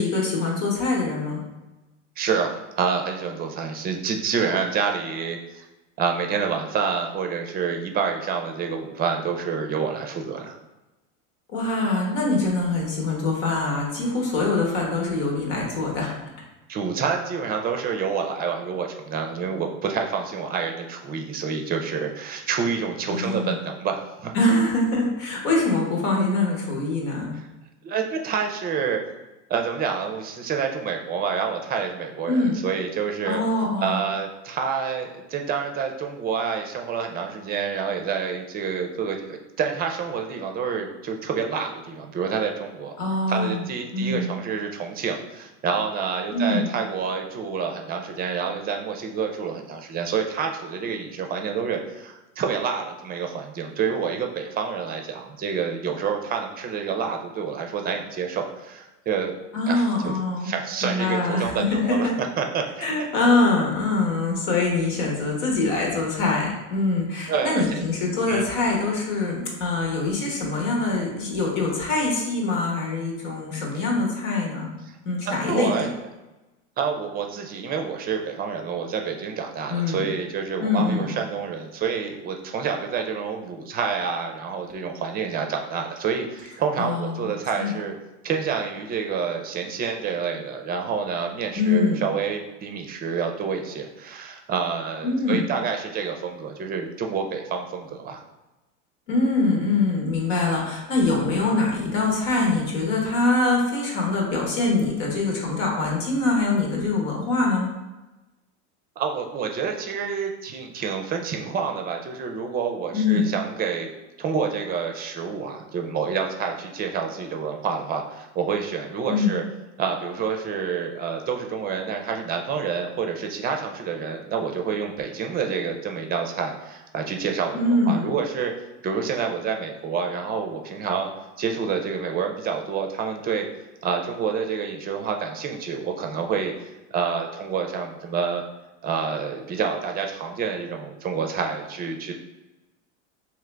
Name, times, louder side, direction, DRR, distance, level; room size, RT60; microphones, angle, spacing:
voice 1, 0.0-1.4 11.5-16.2 23.1-23.6 24.3-27.3 32.3-32.6 33.2-34.0 43.0-43.6 43.9-44.3 46.3-46.7 59.5-60.5 60.8-62.1 62.8-74.7 75.0-75.7 79.7-80.0 80.6-81.1 86.8-87.3 87.6-87.7 91.6-92.0 95.0-95.5 99.1-107.7 112.9-113.3 119.1-119.4 127.5-128.0, left 3 dB, 80° left, -1 dB, 1.4 m, -23 dB
voice 2, 2.2-5.6 6.0-10.6 16.7-24.3 27.3-27.5 27.8-29.0 29.5-33.4 33.8-43.0 43.3-59.4 59.7-62.9 67.3-67.8 68.3-68.5 73.7-73.8 74.9-75.0 75.2-75.9 76.8-87.9 88.2-98.2 109.0-113.9 114.2-119.4 119.8-128.5 128.8-131.1 131.4-133.5 133.8-138.4 138.8-142.1, right 6 dB, 25° right, 4 dB, 0.4 m, -28 dB
3.7 x 2.9 x 3.3 m, 1.1 s
supercardioid pair, 125°, 37 cm